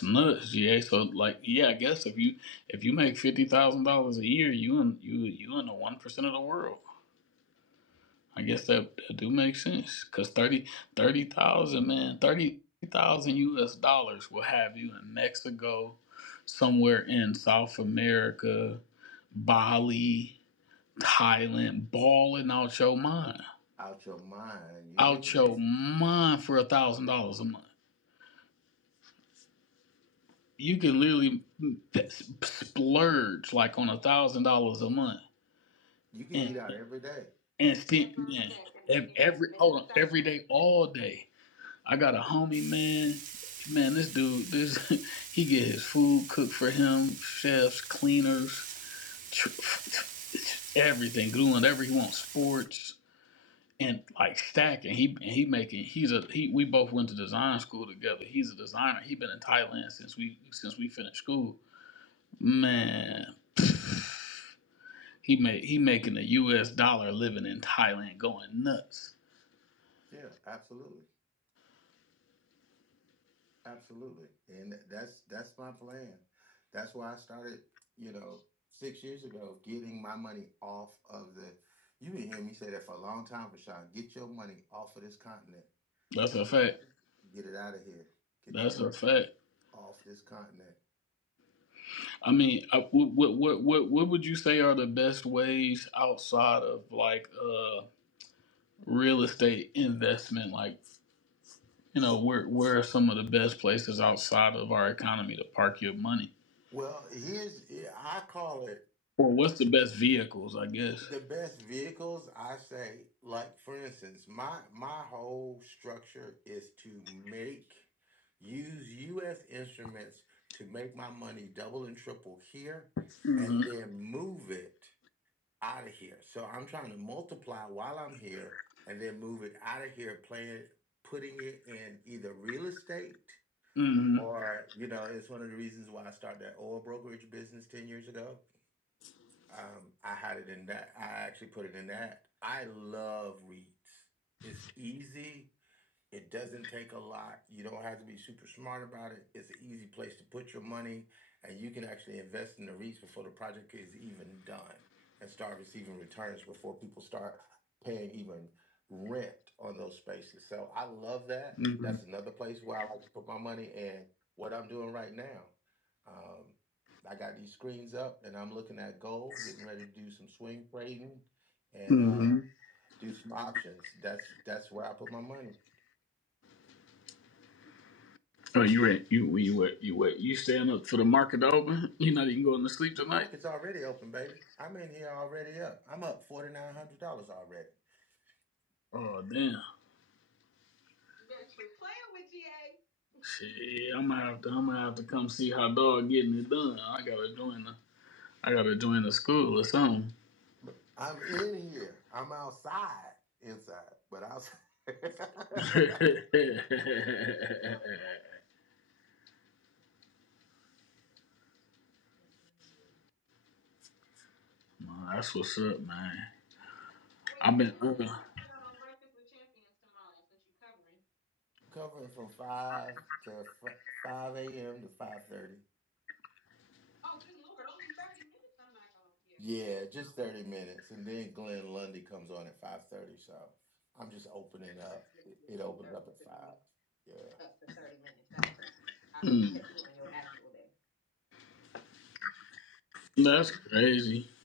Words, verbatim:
nuts, G A. So like, yeah, I guess if you if you make fifty thousand dollars a year, you in you you in the one percent of the world. I guess that, that do make sense, because thirty thirty thousand, man, thirty thousand U S dollars will have you in Mexico, somewhere in South America, Bali, Thailand, balling out your mind. Out your mind. You out your mind for a thousand dollars a month. You can literally splurge like on a thousand dollars a month. You can and, eat out every day. And still, man, every hold on, every day, all day. I got a homie, man. Man, this dude, this he get his food cooked for him, chefs, cleaners, tr- everything, doing whatever he wants, sports, and like stacking. He he making. He's a he. We both went to design school together. He's a designer. He been in Thailand since we since we finished school. Man, he made he making a U S dollar living in Thailand, going nuts. Yeah, absolutely. Absolutely, and that's that's my plan. That's why I started, you know, six years ago, getting my money off of the. You've been hearing me say that for a long time, Rashawn. Get your money off of this continent. That's a fact. Get it out of here. Get that's a fact. Off this continent. I mean, I, what what what what would you say are the best ways outside of like uh, real estate investment, like? You know, where where are some of the best places outside of our economy to park your money? Well, here's, I call it... Or what's the best vehicles, I guess? The best vehicles, I say, like, for instance, my my whole structure is to make, use U S instruments to make my money double and triple here, mm-hmm. and then move it out of here. So I'm trying to multiply while I'm here, and then move it out of here, playing it, putting it in either real estate mm-hmm. or, you know, it's one of the reasons why I started that oil brokerage business ten years ago. Um, I had it in that. I actually put it in that. I love REITs. It's easy. It doesn't take a lot. You don't have to be super smart about it. It's an easy place to put your money, and you can actually invest in the REITs before the project is even done and start receiving returns before people start paying even rent on those spaces. So I love that. Mm-hmm. That's another place where I like to put my money. And what I'm doing right now, um, I got these screens up and I'm looking at gold, getting ready to do some swing trading and mm-hmm. uh, do some options. That's that's where I put my money. Oh, you ready? You you wait you wait you staying up for the market to open? You're not even going to sleep tonight? It's already open, baby. I'm in here already up. I'm up forty-nine hundred dollars already. Oh, damn. Bet you're playing with G A. Shit, I'm gonna have to I'm gonna have to come see how dog getting it done. I gotta join the I gotta join the school or something. I'm in here. I'm outside. Inside. But outside. Well, that's what's up, man. I've been uh, covering from five to five a.m. to five thirty. Oh, good Lord, only thirty minutes. I'm not going to Yeah, just thirty minutes, and then Glenn Lundy comes on at five thirty. So I'm just opening up. It, it opens up at five. Yeah. Up to thirty minutes. Mm. That's crazy.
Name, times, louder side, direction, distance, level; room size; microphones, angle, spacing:
voice 1, 0.0-6.9 8.4-12.5 12.9-20.3 21.0-23.6 25.0-27.6 30.6-35.2 36.3-36.5 37.6-38.5 38.9-41.2 41.6-43.2 43.7-50.1 50.3-52.9 53.8-61.5 62.4-64.5 64.8-69.1 86.1-86.7 88.5-89.3 91.8-97.8 98.9-100.8 101.9-106.3 109.2-111.1 123.2-123.7 133.8-134.2 144.4-144.7 161.6-162.0 169.4-169.5 171.9-172.4 178.5-183.2 188.9-189.7 193.2-197.7 198.2-200.1 201.2-201.4 205.6-208.2 214.8-216.3 216.6-216.9 217.4-218.2 223.9-224.1 239.2-239.6 242.2-242.4 242.9-244.3, left 5 dB, 75° left, 0.4 m, -28 dB
voice 2, 23.8-25.4 36.1-37.3 70.1-71.1 73.6-77.6 78.0-78.4 78.7-85.7 86.4-86.8 87.2-88.1 88.5-88.9 89.7-90.7 106.7-108.8 111.0-117.8 118.1-122.9 123.4-124.9 125.6-128.5 128.9-130.7 131.0-133.4 134.2-138.4 139.5-144.0 144.4-145.8 146.1-154.8 155.2-164.1 164.4-165.5 166.1-166.5 167.0-171.2 171.7-172.4 173.0-175.6 183.0-188.0 200.6-203.1 203.4-206.0 221.7-223.8 224.0-225.6 229.4-233.5 233.9-236.6 237.1-237.4, right 1 dB, 10° right, 0.9 m, -44 dB
voice 3, 37.9-40.1 65.1-65.2 78.3-78.4 146.1-146.3 177.7-177.8 191.2-192.8 193.1-193.3 207.6-207.8 212.2-213.0 215.2-215.3 217.3-221.0 227.0-230.1 234.8-236.5 237.4-238.7 239.1-240.7, left 3 dB, 60° left, 1.1 m, -51 dB
Frying (food), 42.5-52.7, right 9 dB, 40° right, 0.5 m, -44 dB
7.5 x 4.1 x 3.1 m
head